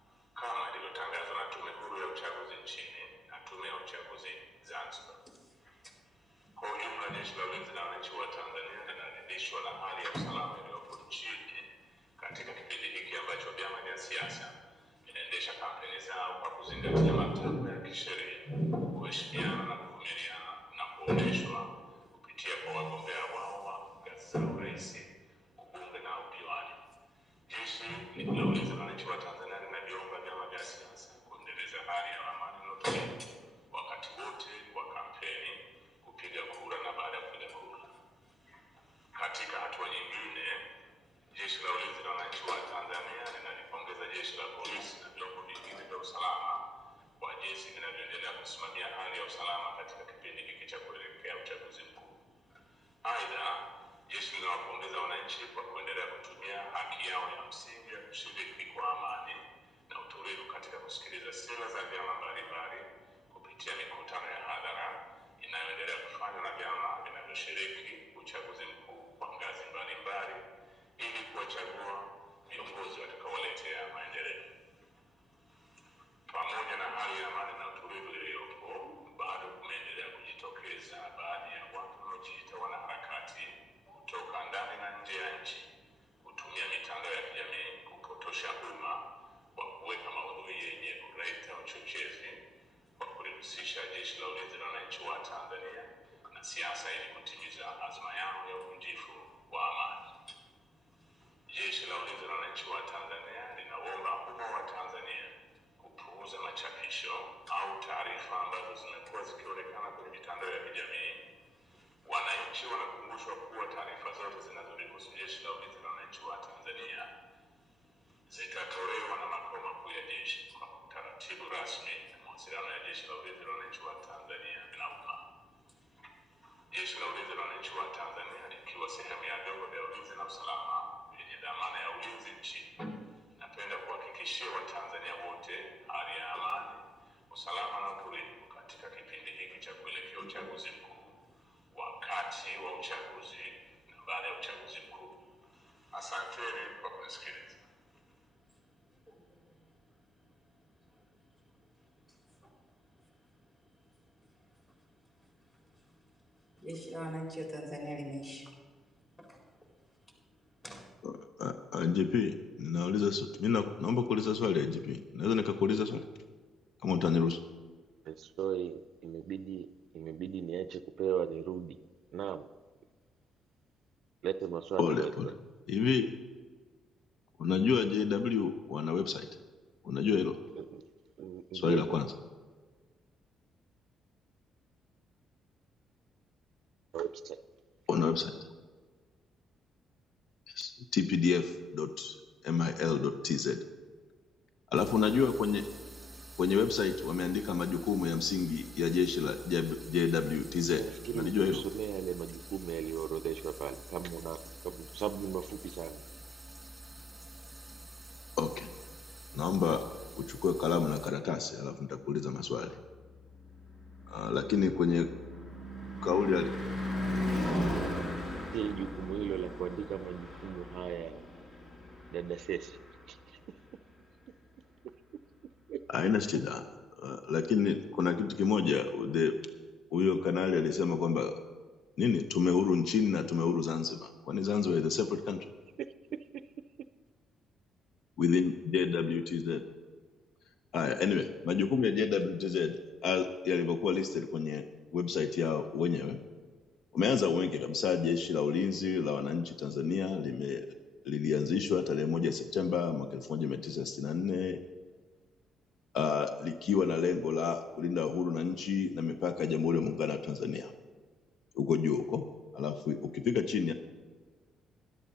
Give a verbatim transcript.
kama lililotangazwa na Tume Huru ya Uchaguzi nchini na Tume ya Uchaguzi Zanzibar. Kwa ujumla, Jeshi la Ulinzi na Wananchi wa Tanzania linaridhishwa na hali ya usalama iliyopo nchini katika kipindi hiki ambacho vyama vya siasa vinaendesha kampeni zao kwa kuzingatia matakwa ya kisheria, kuheshimiana na kuvumiliana na kuoneshwa kupitia kwa wagombea wao wa ngazi za urais, ubunge na udiwani. Jeshi la Ulinzi na Wananchi wa Tanzania linaviomba vyama vya siasa kuendeleza hali ya amani na utulivu wakati wote wa kampeni, kupiga kura na baada ya kupiga kura. Katika hatua nyingine, Jeshi la Ulinzi na Wananchi wa Tanzania linalipongeza Jeshi la Polisi na vyombo vingine vya usalama kwa jinsi vinavyoendelea kusimamia hali ya usalama katika kipindi hiki cha kuelekea uchaguzi mkuu. Aidha, jeshi linawapongeza wananchi kwa kuendelea kutumia haki yao ya msingi ya kushiriki kwa amani na utulivu katika kusikiliza sera za vyama mbalimbali kupitia mikutano ya hadhara inayoendelea kufanywa na vyama vinavyoshiriki uchaguzi mkuu kwa ngazi mbalimbali ili kuwachagua viongozi watakaowaletea maendeleo. Pamoja na hali ya amani na utulivu iliyopo, bado kumeendelea kujitokeza baadhi ya watu wanaojiita wanaharakati kutoka ndani na nje ya nchi kutumia mitandao ya kijamii kupotosha umma kwa kuweka maudhui yenye kuleta uchochezi kwa kulihusisha Jeshi la Ulinzi na Wananchi wa Tanzania na siasa ili kutimiza azma yao ya uvunjifu wa amani. Jeshi la Ulinzi na Wananchi wa Tanzania linaomba umma wa Tanzania kupuuza machapisho au taarifa ambazo zimekuwa zikionekana kwenye mitandao ya kijamii. Wananchi wanakumbushwa kuwa taarifa zote zinazolihusu Jeshi la Ulinzi na Wananchi wa Tanzania zitatolewa na makao makuu ya jeshi kwa taratibu rasmi ya mawasiliano ya Jeshi la Ulinzi na Wananchi wa Tanzania na umma. Jeshi la Ulinzi na Wananchi wa Tanzania likiwa sehemu ya vyombo vya ulinzi na usalama vyenye dhamana ya ulinzi nchini, napenda kuhakikishia Watanzania wote hali ya amani, usalama na utulivu katika kipindi hiki cha kuelekea uchaguzi mkuu, wakati wa uchaguzi na baada ya uchaguzi mkuu. Asanteni kwa kunisikiliza. Jeshi la Wananchi wa Tanzania limeisha. Uh, J P, nauliza swali. Mimi naomba kuuliza swali J P. Naweza nikakuuliza swali? Kama utaniruhusu. Sorry, imebidi imebidi niache kupewa nirudi. Naam. Lete maswali. Pole pole. Hivi unajua J W wana website? Unajua hilo? Swali la kwanza. Website. Wana website. t p d f dot mil dot t z. Alafu unajua kwenye kwenye website wameandika majukumu ya msingi ya jeshi la J W T Z. Unajua hilo? Somea yale majukumu yaliyoorodheshwa pale kama una sababu ni mafupi sana. Okay. Naomba uchukue kalamu na karatasi alafu nitakuuliza maswali. Uh, lakini kwenye kauli ya hili jukumu hilo la kuandika majukumu haya dada sesi haina shida. Uh, lakini kuna kitu kimoja, huyo kanali alisema kwamba nini tume huru nchini na tume huru Zanzibar. Kwani Zanzibar is a separate country within J W T Z? Haya, anyway, majukumu ya J W T Z yalivyokuwa listed kwenye website yao wenyewe. Umeanza wengi kabisa. Jeshi la Ulinzi la Wananchi Tanzania lime lilianzishwa tarehe moja Septemba mwaka elfu moja mia tisa sitini na nne uh, likiwa na lengo la kulinda uhuru na nchi na mipaka ya Jamhuri ya Muungano wa Tanzania. Uko juu huko. Alafu ukifika chini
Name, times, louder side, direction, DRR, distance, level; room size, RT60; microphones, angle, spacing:
voice 1, 0.1-5.9 6.3-25.1 25.6-26.9 27.2-40.7 41.3-52.2 52.5-72.1 72.4-75.0 75.5-92.4 92.7-100.4 101.0-105.3 105.8-111.2 111.5-117.5 118.0-125.3 125.7-147.7 149.1-149.4 152.4-152.5 156.6-158.5 159.2-159.4 160.6-160.8, equal, 20° left, -2 dB, 4.4 m, -41 dB
voice 2, 161.4-166.0 166.8-167.4 174.8-175.3 175.7-176.1 177.4-179.3 179.8-180.4 181.5-182.1 187.9-188.3 190.5-192.2 192.4-193.6 194.7-195.6 196.4-200.8 201.1-201.6 208.4-208.7 209.3-209.8 210.2-212.8 214.1-215.1 216.0-216.5 225.9-226.6 227.0-229.4 229.9-231.3 232.0-235.5 238.2-239.6 240.7-244.7 244.9-246.2 246.9-250.7 251.0-254.6 255.9-260.7 261.5-262.2 262.5-263.7, left 6 dB, 75° left, 9 dB, 0.6 m, -30 dB
voice 3, 168.1-169.7 169.9-171.8 172.1-172.5 174.2-175.1 180.6-180.8 181.2-182.0 186.9-187.4 200.7-206.0 218.5-221.2 222.1-222.8 223.1-223.4 225.7-225.8 235.8-235.9, right 9 dB, 75° right, 13 dB, 0.4 m, -37 dB
sound 1, 194.8-211.1, right 1 dB, 10° right, 1.8 m, -49 dB
Car passing by / Truck / Engine, 213.3-223.6, equal, 50° left, 3.0 m, -37 dB
13.0 x 11.5 x 4.1 m, 1.5 s
cardioid pair, 90°, 0 cm